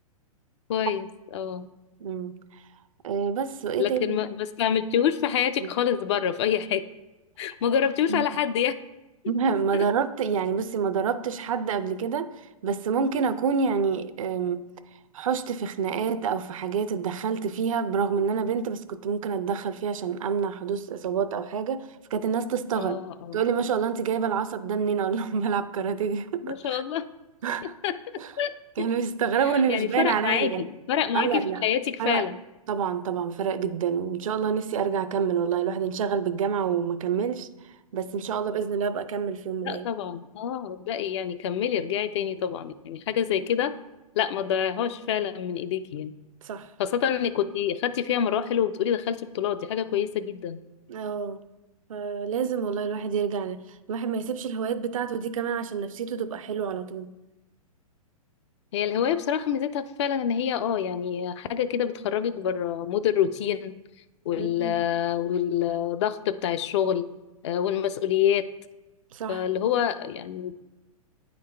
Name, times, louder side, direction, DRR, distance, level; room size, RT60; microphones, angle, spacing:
voice 1, 0.7-1.1 1.3-1.7 3.8-6.8 7.4-8.8 9.7-9.8 22.8-23.4 26.4-27.0 27.8-27.9 28.4-28.5 29.5-32.4 39.6-43.7 44.2-46.1 46.8-50.6 58.7-63.7 64.3-67.0 67.4-68.5 69.3-70.6, left 9 dB, 50° left, 11 dB, 0.4 m, -27 dB
voice 2, 2.0-2.3 3.0-4.2 5.6-5.7 8.1-8.3 9.3-12.3 12.6-14.6 15.1-23.0 23.3-26.8 27.4-27.7 28.2-28.3 28.8-30.7 31.1-31.6 32.0-32.3 32.7-37.5 37.9-39.8 46.4-46.7 50.9-51.4 51.9-53.6 53.9-57.1 64.3-64.8 69.1-69.4, right 6 dB, 65° right, 13 dB, 0.5 m, -27 dB
9.2 x 3.9 x 3.3 m, 1.0 s
figure-of-eight pair, 115°, 19 cm